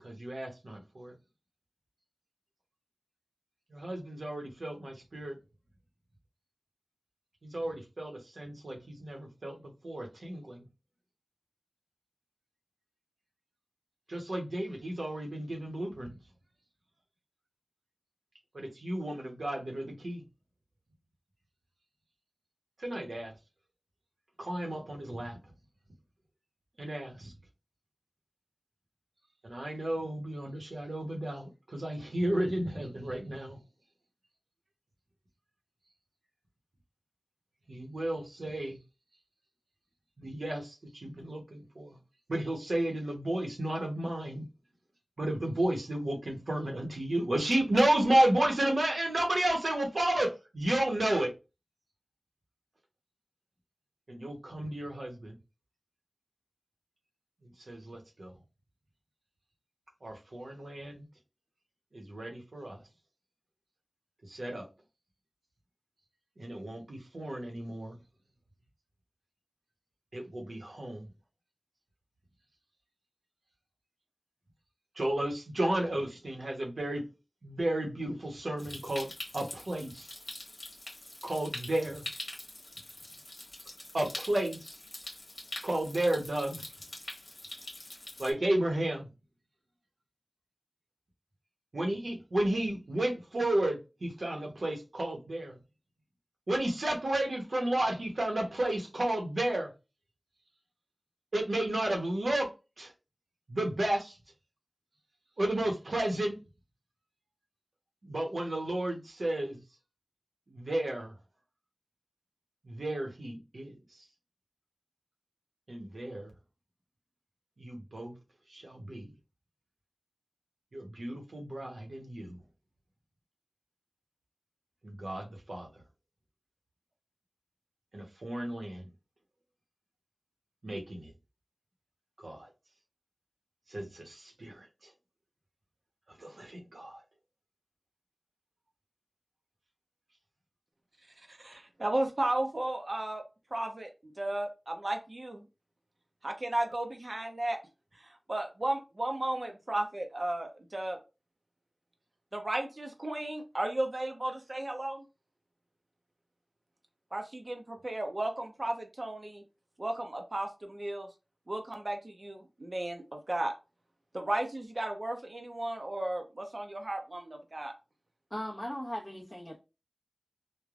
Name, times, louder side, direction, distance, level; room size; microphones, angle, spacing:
voice 1, 0.0-1.1 3.7-5.3 7.4-10.6 14.1-16.1 18.5-20.2 22.8-23.3 24.4-25.4 26.8-27.3 29.4-33.6 37.7-38.8 40.2-42.0 42.3-44.4 45.2-51.3 54.1-55.3 57.7-58.3 60.0-61.0 61.9-62.8 64.3-64.7 66.4-68.0 70.1-71.1 75.0-77.0 77.4-80.1 81.2-82.0 83.9-84.8 85.6-86.6 88.2-89.1 91.7-95.5 96.5-99.7 101.3-102.5 102.8-102.9 103.5-104.2 105.4-106.4 108.0-109.6 110.5-111.1 112.6-113.7 115.7-116.3 117.6-118.1 118.5-119.1 120.7-122.4 124.8-125.7 127.9-128.8 130.6-131.1 132.2-132.5 133.7-134.7 136.2-137.0, right 1 dB, 85° right, 0.9 m, -32 dB
Stream, 78.6-88.3, left 1 dB, 75° left, 0.9 m, -44 dB
voice 2, 141.3-143.2 143.5-145.5 146.2-147.6 147.9-151.0 152.3-155.0 157.1-159.4 159.8-161.1 161.5-163.5 164.1-167.7, right 1 dB, 55° right, 0.6 m, -34 dB
voice 3, 168.3-169.6, equal, 15° left, 0.8 m, -38 dB
3.2 x 2.2 x 2.4 m
wide cardioid pair, 45°, 0 cm